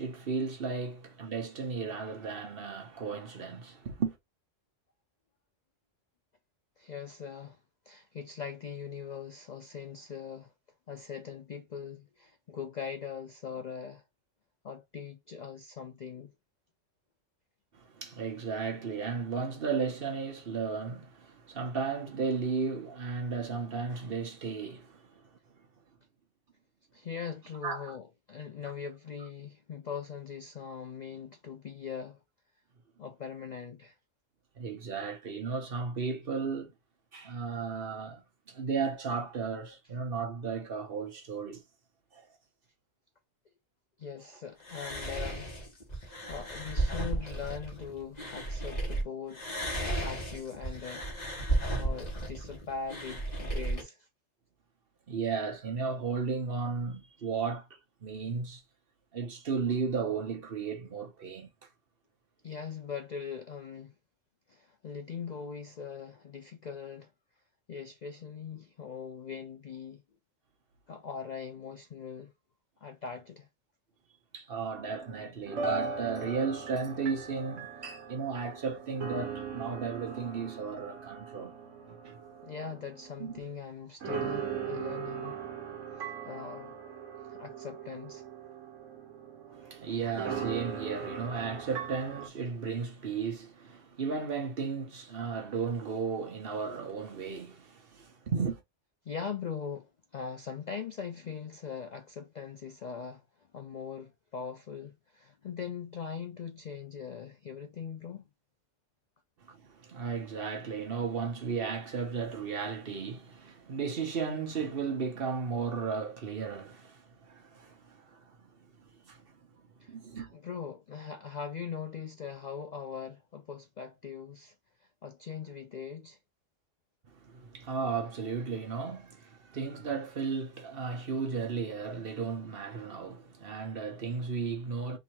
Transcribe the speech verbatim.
It feels like destiny rather than uh, coincidence. Yes, uh, it's like the universe or sends uh, a certain people go guide us or uh, or teach us something. Exactly. And once the lesson is learned, sometimes they leave and uh, sometimes they stay. Here, true. uh, Now every person is uh, meant to be a, a permanent. Exactly. You know, some people, uh, they are chapters, you know, not like a whole story. Yes, and uh, uh, we should learn to accept both active and uh, uh, despair with grace. Yes, you know, holding on what means it's to leave the only create more pain. Yes, but uh, um, letting go is uh, difficult, especially uh, when we are emotional attached. Oh, definitely. But uh, real strength is in, you know, accepting that not everything is our uh, control. Yeah, that's something I'm still learning. Uh, acceptance. Yeah, same here. You know, acceptance it brings peace, even when things uh, don't go in our own way. Yeah, bro. Uh, sometimes I feel uh, acceptance is uh, a more powerful than trying to change uh, everything, bro. Exactly. You know, once we accept that reality, decisions it will become more uh, clearer. Bro, ha- have you noticed uh, how our uh, perspectives uh, change with age? Oh, absolutely. You know, things that felt uh, huge earlier, they don't matter now. And uh, things we ignored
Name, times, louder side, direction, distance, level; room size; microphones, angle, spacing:
voice 1, 0.0-4.2 17.7-25.4 27.6-27.9 34.6-36.7 37.1-38.2 38.5-41.6 42.1-42.2 46.1-46.2 55.1-57.7 58.0-58.6 59.1-61.5 74.3-81.5 81.9-82.2 83.2-83.3 89.5-98.6 109.4-118.7 119.1-119.6 119.9-120.4 127.1-135.0, right 5 dB, 50° right, 1.0 m, -35 dB
voice 2, 6.8-7.6 7.9-10.5 10.9-14.0 14.6-16.3 26.9-32.2 33.0-34.0 44.0-45.5 46.3-49.5 49.8-51.5 51.8-54.1 62.4-63.9 64.5-67.1 67.7-70.0 70.9-72.3 72.8-73.5 82.4-85.4 86.0-86.7 87.2-88.2 89.6-89.7 99.0-103.2 103.5-108.2 119.8-119.9 120.3-124.5 124.8-126.2, left 6 dB, 60° left, 0.4 m, -41 dB
sound 1, 44.6-49.0 49.3-53.8, right 2 dB, 35° left, 1.4 m, -34 dB
sound 2, 74.7-83.6 84.0-92.3, right 6 dB, 75° right, 1.4 m, -39 dB
3.7 x 2.7 x 2.9 m
omnidirectional pair, 1.3 m